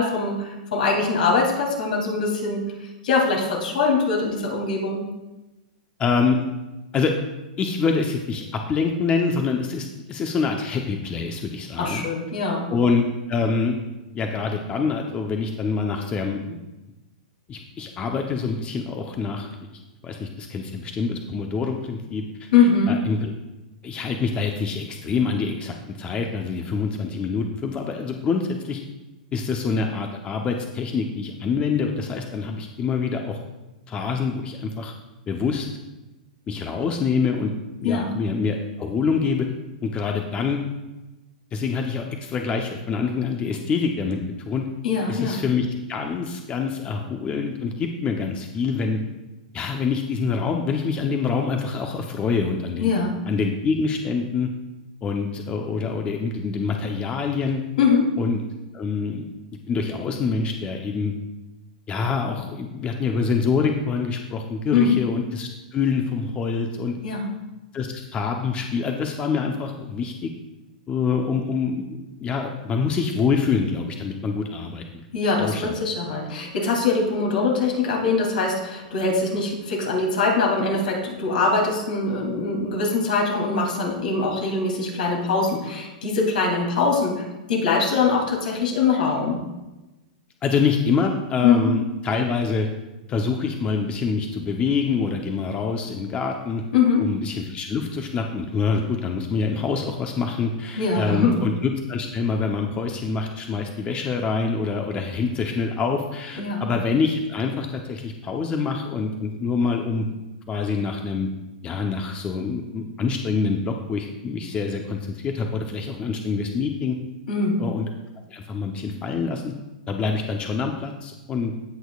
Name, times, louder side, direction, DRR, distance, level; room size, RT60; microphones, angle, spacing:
voice 1, 0.0-2.6 3.0-5.0 11.8-12.7 22.5-23.0 37.8-38.1 44.8-45.4 52.8-53.1 57.8-58.1 64.7-65.0 67.0-67.3 75.1-89.4 91.4-91.7 96.7-97.1 100.8-101.4 106.4-106.6 117.3-117.6, left 4 dB, 75° left, -1 dB, 3.0 m, -22 dB
voice 2, 6.0-6.4 6.9-7.1 7.6-12.0 12.7-13.8 14.1-16.6 17.5-23.3 23.8-28.8 29.3-33.4 33.9-34.9 35.3-35.7 36.5-37.5 37.8-39.5 39.8-40.6 41.5-44.2 44.5-44.6 45.1-49.0 49.5-52.9 53.3-54.5 55.0-57.6 58.2-58.4 58.7-59.3 59.7-61.1 61.9-66.9 67.7-70.3 70.9-74.8 75.4-75.8 90.4-92.7 93.1-96.6 97.0-110.1 110.5-111.3 111.6-117.0 117.6-117.9 118.3-119.5 119.9-121.5, left 5 dB, 25° left, 3 dB, 0.8 m, -25 dB
17.5 x 6.3 x 2.4 m, 1.0 s
hypercardioid pair, 130°, 5 cm